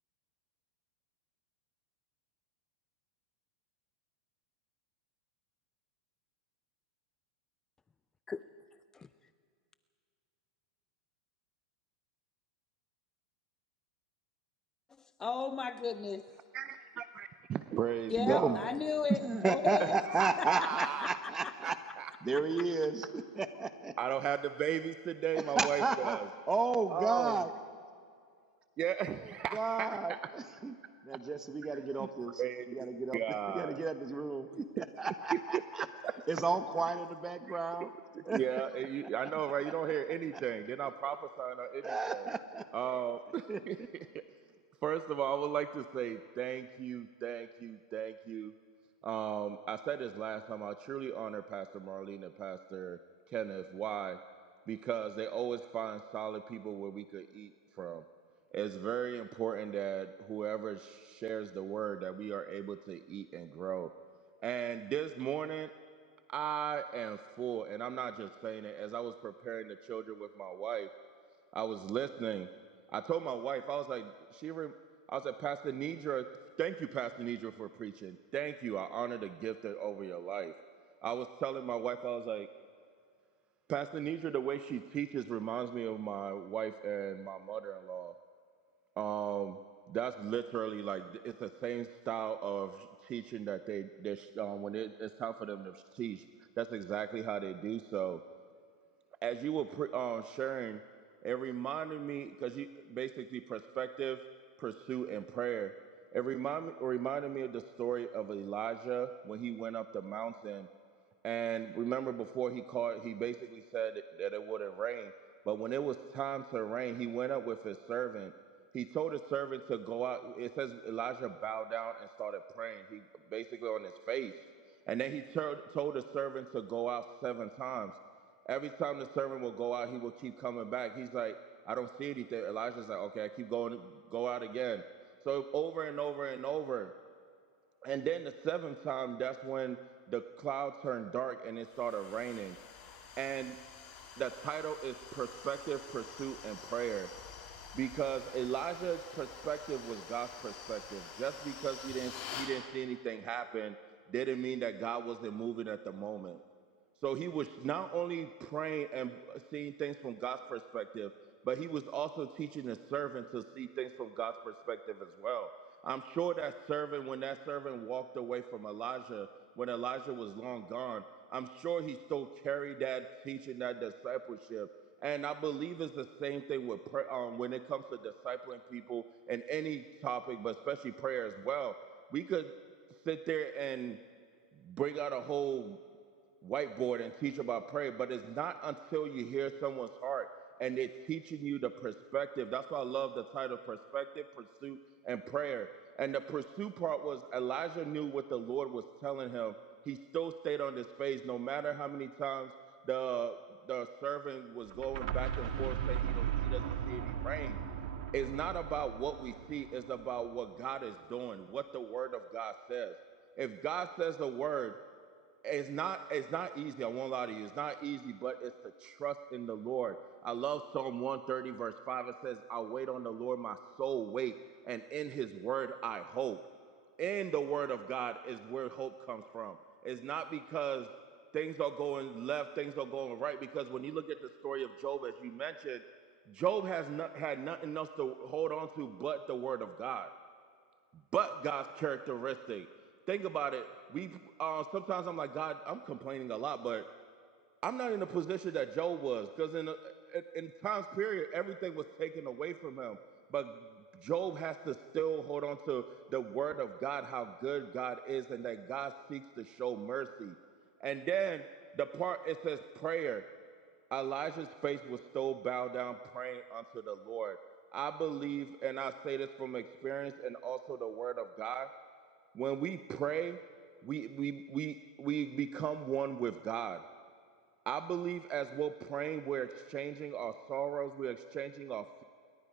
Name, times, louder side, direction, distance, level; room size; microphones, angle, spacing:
voice 1, 15.2-16.3 18.1-20.0 20.4-21.5 22.3-22.7, left 5 dB, 15° left, 0.6 m, -36 dB
voice 2, 16.5-18.7 19.8-21.2 21.6-22.1 24.0-26.3 26.9-27.5 28.8-30.3 31.1-31.2 31.7-32.1 32.4-33.8 34.8-34.9 35.3-35.6 36.0-36.1 36.9-37.0 37.5-37.9 38.1-42.3 42.7-44.2 44.8-48.5 49.0-53.0 53.3-54.2 54.7-58.0 58.5-63.9 64.4-65.8 66.3-70.9 71.5-72.5 72.9-74.8 75.1-76.3 76.6-80.5 81.0-82.5 83.7-88.1 89.0-89.6 89.9-96.2 96.6-98.2 99.2-100.8 101.2-104.2 104.6-105.8 106.1-110.7 111.2-115.1 115.5-118.3 118.7-123.0 123.3-124.4 124.9-127.9 128.5-131.4 131.6-134.9 135.2-136.9 137.8-139.8 140.1-142.6 143.2-143.6 144.2-147.1 147.7-153.8 154.1-156.4 157.0-161.1 161.4-165.5 165.8-174.7 175.0-181.8 182.1-182.5 183.1-184.0 184.6-185.8 186.4-190.3 190.6-194.8 195.0-199.5 199.9-202.6 202.8-207.6 208.1-212.9 213.4-214.8 215.4-218.5 218.8-220.0 220.2-224.4 224.6-226.4 227.0-229.6 229.8-230.9 231.3-235.8 236.3-240.1 241.1-242.7 243.1-246.9 247.6-253.0 253.3-253.7 253.9-260.4 260.8-261.5 261.7-263.3 263.9-267.4 267.7-271.7 272.3-273.4 273.8-276.9 277.7-282.0, right 10 dB, 30° right, 0.7 m, -37 dB
voice 3, 18.2-18.6 19.1-21.8 22.2-23.9 25.5-26.2 26.5-27.5 29.5-30.7 31.0-32.3 32.7-33.2 33.5-34.6 35.0-35.8 36.3-37.9 38.2-38.4 41.8-42.6 43.5-43.6, right 4 dB, 15° right, 1.6 m, -33 dB
sound 1, 141.7-152.5, left 7 dB, 45° left, 4.1 m, -48 dB
sound 2, 204.7-210.5, right 9 dB, 70° right, 1.8 m, -37 dB
28.0 x 22.5 x 5.0 m
hypercardioid pair, 115°, 3 cm